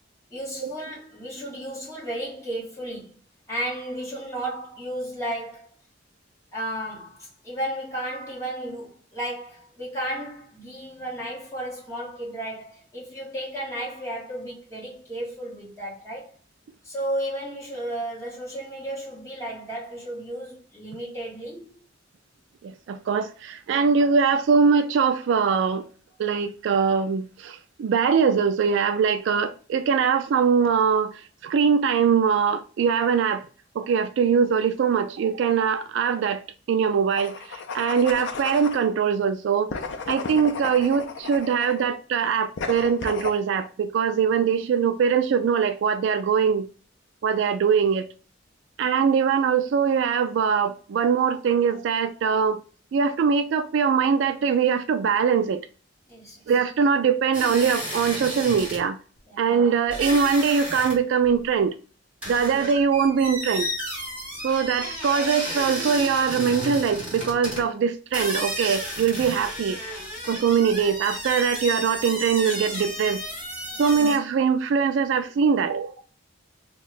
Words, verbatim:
useful we should useful very carefully, and we should not use like um, even we can't even you like we can't give a knife for a small kid, right? If you take a knife we have to be very careful with that, right? So even we should uh, the social media should be like that, we should use limitedly. Yes, of course. And you have so much of uh, like um, barriers also. You have like uh, you can have some uh, screen time. Uh, you have an app. Okay, you have to use only so much. You can uh, have that in your mobile, and you have parent controls also. I think uh, youth should have that uh, app, parent controls app, because even they should know. Parents should know like what they are going, what they are doing it. And even also you have uh, one more thing is that uh, you have to make up your mind that we have to balance it. Yes, We have to not depend only up- on social media. yeah. And uh, in one day you can't become in trend, the other day you won't be in trend. So that causes also your mental health because of this trend. Okay, you'll be happy for so many days. After that, you are not in trend, you'll get depressed. So many of influencers have seen that.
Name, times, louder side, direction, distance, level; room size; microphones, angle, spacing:
voice 1, 0.3-3.2 3.5-5.7 6.5-16.4 16.8-21.7 23.8-23.9 35.4-35.5 56.1-56.4 59.3-59.4 62.2-62.4 73.7-74.0, right 1 dB, 15° left, 1.6 m, -33 dB
voice 2, 22.6-25.9 26.2-33.5 33.8-36.4 36.7-39.7 40.1-46.7 47.2-48.1 48.8-52.6 52.9-55.7 56.5-59.0 59.4-61.7 62.3-63.7 64.4-69.8 70.3-73.2 73.8-75.9, right 6 dB, 65° right, 0.3 m, -22 dB
sound 1, 37.1-38.8 39.7-41.8 42.6-43.4, left 4 dB, 65° left, 0.5 m, -34 dB
sound 2, 57.3-58.8 59.9-61.0 61.2-61.3 62.2-67.6 68.1-74.2, equal, 5° right, 1.8 m, -33 dB
2.8 x 2.2 x 3.9 m
head